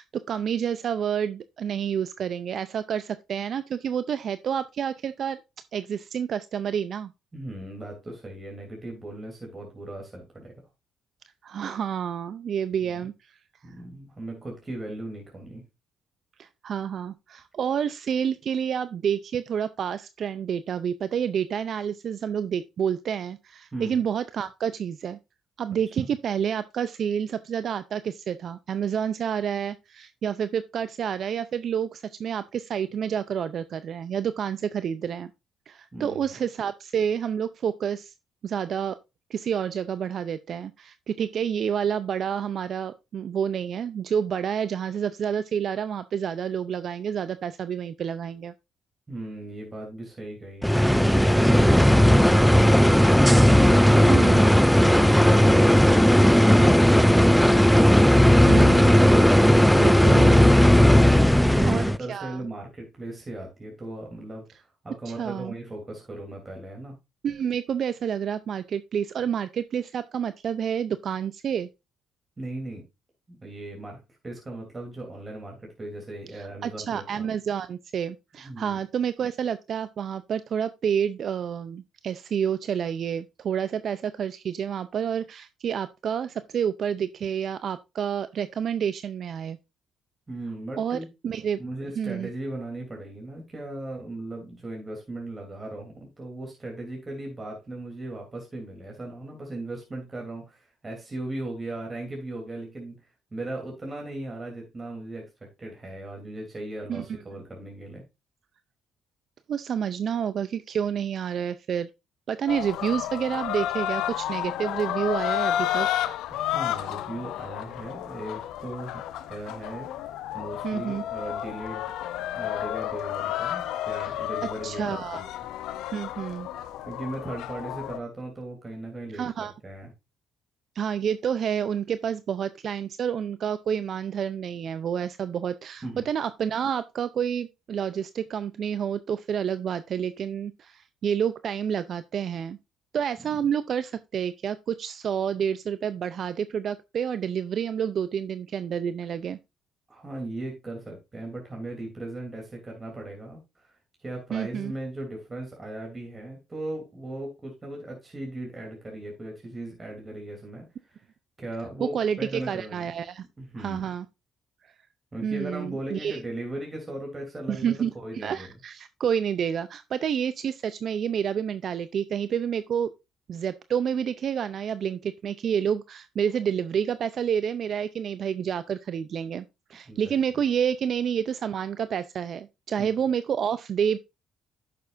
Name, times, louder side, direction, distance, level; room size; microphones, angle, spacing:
voice 1, 0.0-5.4 5.7-7.1 11.4-13.4 13.7-13.8 16.4-25.2 25.6-35.3 35.7-38.1 38.4-39.0 39.3-48.5 54.0-54.4 58.5-59.0 59.8-60.5 61.6-62.4 65.1-65.5 67.2-71.7 76.3-89.6 90.8-91.0 91.2-91.6 92.0-92.3 106.9-107.2 109.5-111.9 112.3-115.9 120.6-121.0 124.0-124.2 124.6-125.2 125.9-126.5 129.1-129.5 130.8-142.6 142.9-149.4 154.3-154.7 161.8-163.2 163.6-164.1 165.2-166.2 167.5-172.9 173.3-184.0, right 8 dB, 60° right, 0.5 m, -29 dB
voice 2, 7.3-10.6 12.8-13.1 13.6-15.6 23.7-24.0 25.7-26.1 35.9-36.4 49.1-54.2 54.5-57.4 61.1-66.9 72.4-72.8 73.3-77.3 78.4-78.8 90.3-91.1 91.6-108.0 116.3-121.8 122.3-125.3 126.9-129.9 135.8-136.0 143.3-143.4 149.9-153.7 154.0-161.0 161.4-162.9 163.4-163.9 165.1-168.5 179.9-180.1 182.8-182.9, right 1 dB, 25° right, 3.0 m, -38 dB
water machine motor, 50.6-62.0, equal, 5° left, 0.5 m, -16 dB
sound 1, 112.5-128.0, left 12 dB, 80° left, 0.5 m, -31 dB
9.6 x 6.8 x 2.5 m
supercardioid pair, 60°, 0 cm